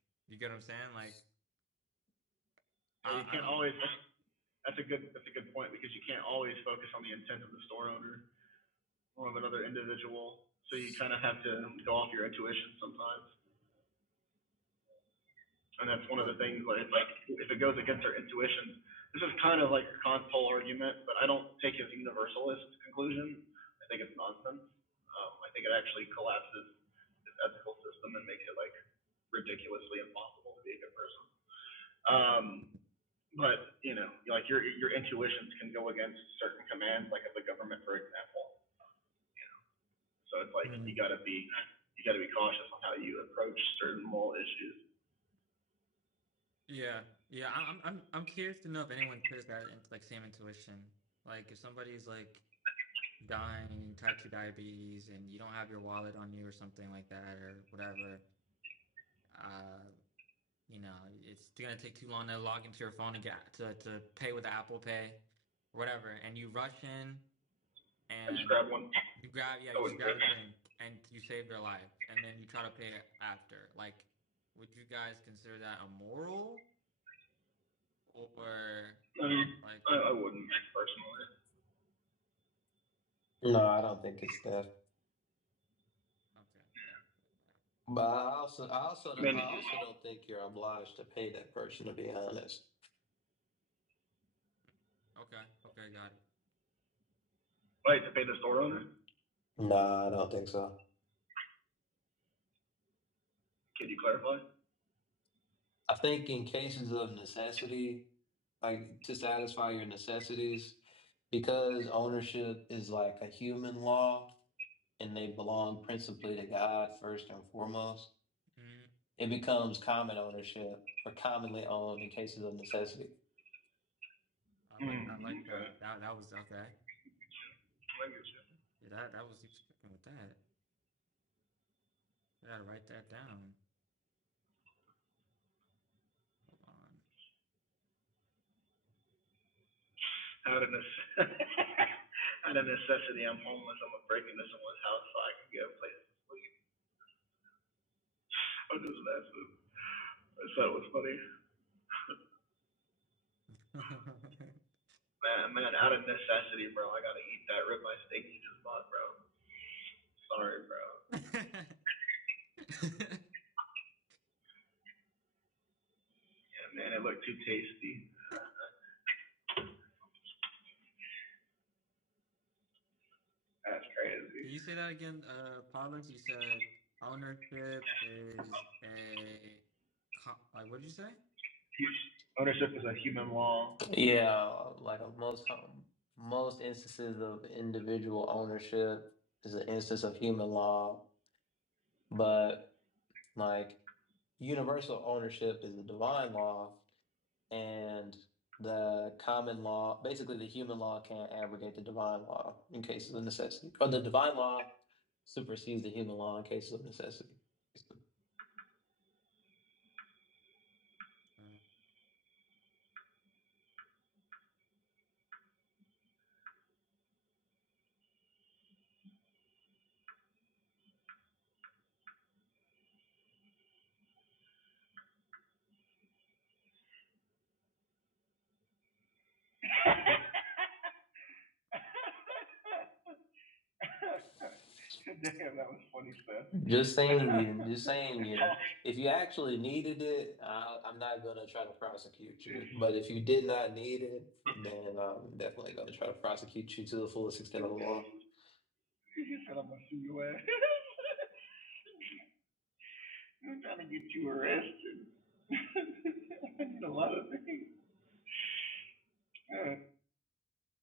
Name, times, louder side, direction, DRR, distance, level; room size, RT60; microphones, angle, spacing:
voice 1, 0.3-1.1 3.0-3.5 16.2-16.3 40.6-41.0 46.7-50.9 51.2-52.3 53.2-58.2 59.3-60.0 60.7-65.1 65.7-67.2 68.1-68.5 69.3-70.5 70.8-73.9 74.6-76.6 78.1-79.0 79.6-79.8 86.4-87.0 95.2-95.5 95.8-96.2 118.6-118.9 124.7-126.7 128.8-129.5 129.8-130.3 132.4-133.5 136.7-137.0 153.5-154.5 154.9-155.0 161.1-161.8 162.7-163.2 168.3-168.4 174.4-176.6 177.0-179.6 180.1-181.2 211.4-211.6, right 3 dB, 70° right, 11 dB, 1.2 m, -46 dB
voice 2, 3.0-4.0 4.6-8.2 9.2-10.4 10.7-13.2 15.8-24.6 25.1-26.7 27.4-28.8 29.3-31.2 31.5-32.6 33.3-38.5 38.8-38.9 39.4-39.5 40.3-40.7 41.0-41.7 42.0-44.7 52.7-53.1 68.3-69.0 69.7-70.3 77.1-77.2 79.2-79.5 79.8-81.3 84.3-84.4 86.8-87.0 89.2-89.8 97.8-98.9 101.4-101.5 103.8-104.4 122.0-122.1 124.8-125.7 127.3-127.5 127.9-128.3 140.0-146.0 146.3-146.5 148.3-149.5 149.8-151.4 151.9-152.2 153.8-154.0 155.2-159.1 159.5-159.9 160.3-161.0 161.9-162.2 163.8-163.9 166.5-169.2 169.5-169.7 170.2-170.5 171.0-171.4 173.6-174.7 176.4-176.6 177.8-178.1 178.5-178.6 181.7-182.1 182.4-183.7 226.9-227.0 229.6-233.5 233.8-236.5 237.2-237.4 238.2-238.7 242.5-242.8 244.5-244.7 247.6-248.0 249.1-252.2 252.8-255.1 255.5-257.7 258.3-258.9 259.5-259.8, right 3 dB, 40° right, 8 dB, 1.7 m, -37 dB
voice 3, 83.4-84.6 87.9-92.6 99.6-100.7 105.9-108.0 108.6-111.0 111.3-114.3 115.0-118.1 119.2-120.8 121.2-123.1 183.8-185.6 186.2-189.0 189.4-191.0 192.1-192.6 193.4-193.7 194.4-196.7 197.5-198.2 198.6-204.7 205.3-207.2 234.7-235.0 236.5-238.5 238.8-244.2 244.6-248.0, left 2 dB, 35° left, 9 dB, 1.3 m, -36 dB
18.0 x 8.1 x 6.7 m, 0.41 s
head